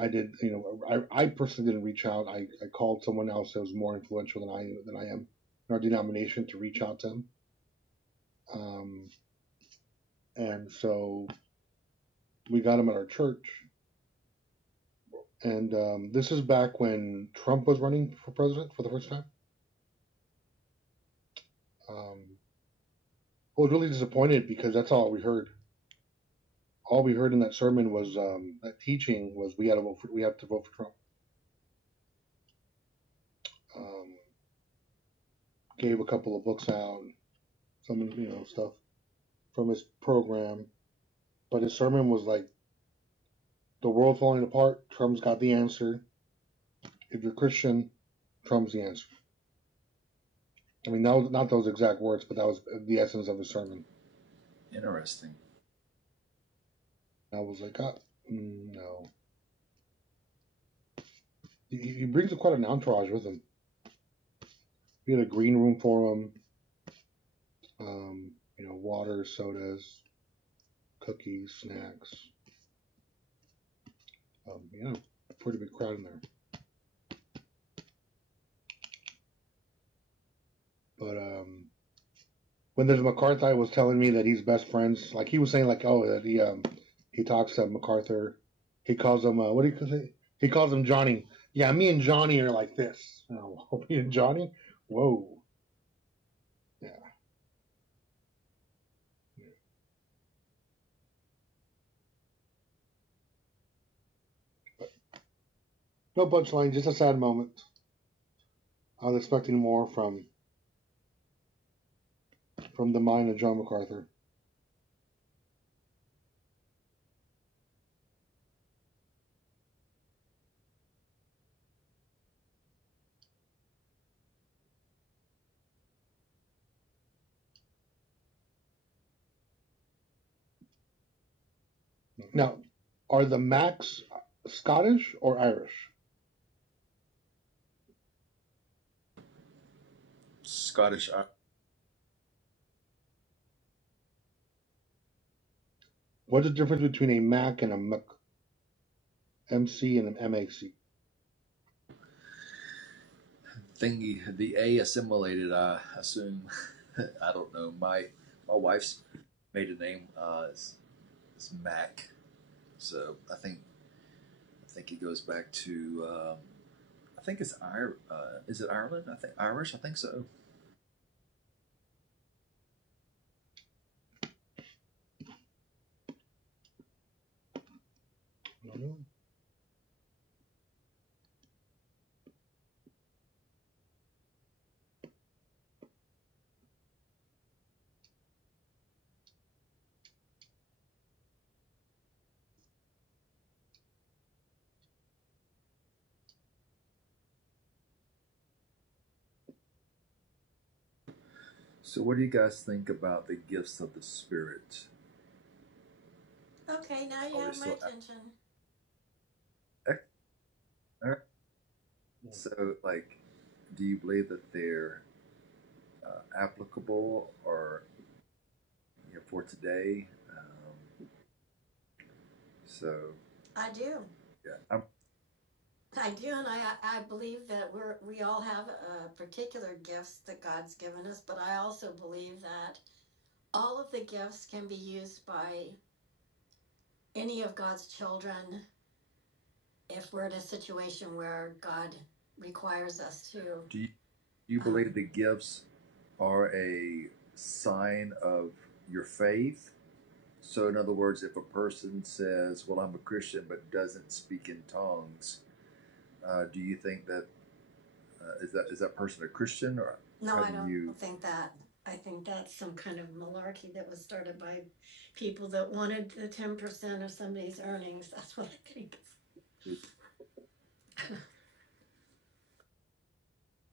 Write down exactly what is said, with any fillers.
I did, you know, I, I personally didn't reach out. I, I called someone else that was more influential than I than I am in our denomination to reach out to him. Um, and so we got him at our church. And um, this is back when Trump was running for president for the first time. Um, I was really disappointed because that's all we heard. All we heard in that sermon was um, that teaching was we had to vote for we have to vote for Trump. Um, gave a couple of books out, some you know stuff from his program, but his sermon was like the world falling apart. Trump's got the answer. If you're Christian, Trump's the answer. I mean, not not those exact words, but that was the essence of his sermon. Interesting. I was like, oh, no. He, he brings quite an entourage with him. We had a green room for him. Um, you know, water, sodas, cookies, snacks. Um, you know, pretty big crowd in there. But um, when there's MacArthur was telling me that he's best friends, like he was saying, like, oh, that he um. He talks to MacArthur. He calls him, uh, what do you say? He calls him Johnny. Yeah, me and Johnny are like this. Oh, me and Johnny? Whoa. Yeah. yeah. But no punchline, just a sad moment. I was expecting more from from the mind of John MacArthur. Now, are the Macs Scottish or Irish? Scottish. What's the difference between a Mac and a Mac? M C and an M A C? Thingy, the A assimilated, I assume. I don't know. My my wife's maiden name uh, is, is Mac. So I think I think it goes back to um, I think it's Ir uh, is it Ireland? I think Irish. I think so. I don't know. So what do you guys think about the gifts of the Spirit? Okay, now you have my attention. So, like, do you believe that they're uh, applicable or you know, for today? Um, so I do. Yeah, I'm, I do, and I I believe that we're we all have uh, particular gifts that God's given us, but I also believe that all of the gifts can be used by any of God's children if we're in a situation where God requires us to. Do you, do you believe um, the gifts are a sign of your faith? So in other words, if a person says, well, I'm a Christian, but doesn't speak in tongues, uh, do you think that, uh, is that is that person a Christian? Or no, I don't you... think that. I think that's some kind of malarkey that was started by people that wanted the ten percent of somebody's earnings. That's what I think.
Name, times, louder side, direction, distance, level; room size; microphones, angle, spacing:
voice 1, 0.0-5.3 5.7-7.3 8.5-9.1 10.4-11.4 12.5-13.6 15.1-19.2 21.9-22.2 23.6-25.5 26.8-30.9 33.7-34.2 35.8-37.1 37.8-38.7 39.6-40.6 41.5-42.5 43.8-46.0 47.1-47.9 48.4-49.1 50.8-53.8 57.3-58.0 58.3-59.1 61.7-63.4 65.1-66.3 67.8-68.3 68.6-70.0 71.0-72.3 74.5-75.0 75.4-76.2 81.0-81.6 82.8-86.7 87.1-88.3 88.9-90.1 90.4-95.4 96.8-97.1 104.8-104.9 106.2-107.5 109.0-110.2 112.6-114.0 132.2-132.6 133.1-135.9 146.3-148.0 149.5-150.7 174.6-174.7 175.3-175.4 178.6-179.0 212.2-212.3, right 3 dB, 30° right, 0.4 m, -28 dB
voice 2, 54.7-55.3 140.4-141.2 152.2-153.0 153.5-158.1 158.5-159.0 159.5-160.7 161.4-162.1 162.8-163.6 164.9-166.4 167.2-170.2 201.4-201.5 201.8-204.8 207.3-207.8 209.9-210.0 211.0-211.1 212.3-213.0 213.8-215.0 216.0-216.5 216.9-217.8 219.3-220.0 220.3-220.4 222.7-223.1 224.5-224.8 243.7-243.9 244.5-245.6 246.2-247.1 247.4-248.5 248.9-249.5 250.4-255.4 256.2-257.2 258.2-260.0 260.7-260.9 269.7-269.8, right 5 dB, 85° right, 0.5 m, -33 dB
voice 3, 206.7-208.3 223.5-224.1 225.9-232.7 233.5-235.8 237.1-238.7 239.9-242.0 242.4-243.6 244.6-245.0 260.2-268.8 269.6-270.1 271.0-271.3, right 2 dB, 70° right, 2.7 m, -38 dB
8.0 x 6.0 x 4.1 m
head